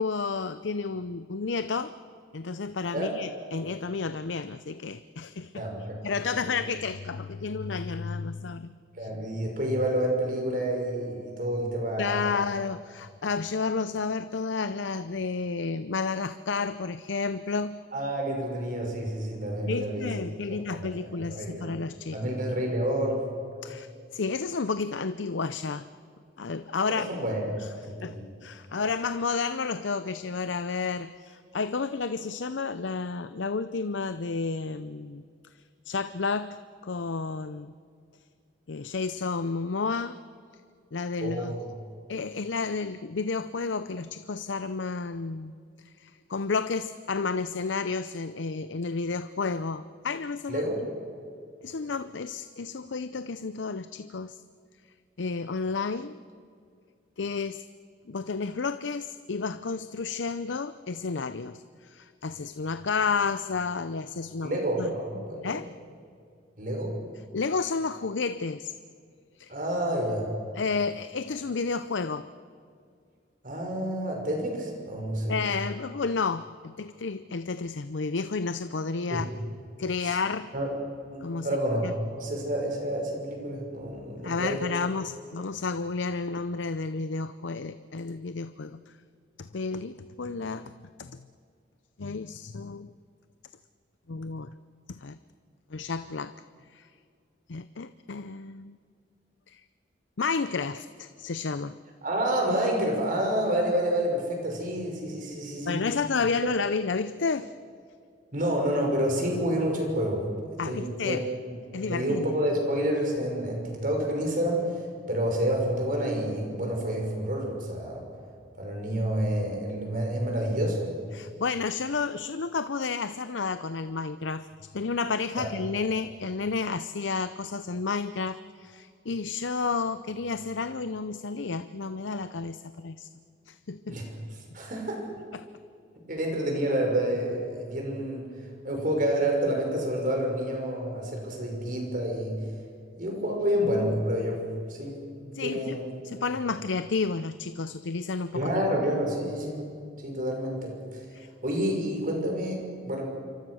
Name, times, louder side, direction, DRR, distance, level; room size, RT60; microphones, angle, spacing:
voice 1, 0.0-1.9 2.3-5.6 6.0-8.7 9.0-9.1 12.0-17.8 19.7-22.2 23.6-25.9 26.4-27.1 27.6-27.7 28.0-35.2 35.9-36.6 36.8-37.7 38.7-40.2 40.9-41.6 42.1-45.5 45.8-50.6 51.6-54.4 55.2-56.2 57.2-57.7 58.1-64.9 65.4-65.7 67.3-68.7 69.4-69.5 70.6-72.3 75.3-79.3 79.8-80.5 81.2-81.5 81.8-81.9 84.2-88.9 89.4-90.7 91.0-91.3 92.0-92.9 94.1-94.5 94.9-95.2 95.7-96.3 96.7-96.9 97.5-98.8 99.5-99.6 100.2-101.8 105.7-107.5 110.6-111.3 111.7-112.3 121.1-133.1 133.5-134.0 135.3-135.5 145.3-148.5 151.1-151.3, left 4 dB, 85° left, 12 dB, 0.6 m, -31 dB
voice 2, 5.6-6.0 6.4-6.5 9.0-12.3 17.9-20.1 20.6-20.9 21.3-21.7 22.1-23.2 26.9-27.4 27.9-28.2 41.2-41.6 50.5-50.8 64.4-65.4 66.6-66.9 69.5-70.3 73.4-75.4 79.1-79.2 80.0-80.2 80.5-80.7 81.1-81.8 82.1-84.6 102.0-105.8 108.3-111.2 111.7-118.0 118.6-120.9 125.4-125.5 133.9-134.1 134.5-135.0 136.1-138.3 138.6-142.4 143.0-144.4 144.7-145.9 148.3-149.6 150.0-151.0 151.4-153.0, right 1 dB, 50° right, 2 dB, 5.9 m, -29 dB
27.5 x 24.0 x 6.4 m, 2.3 s
head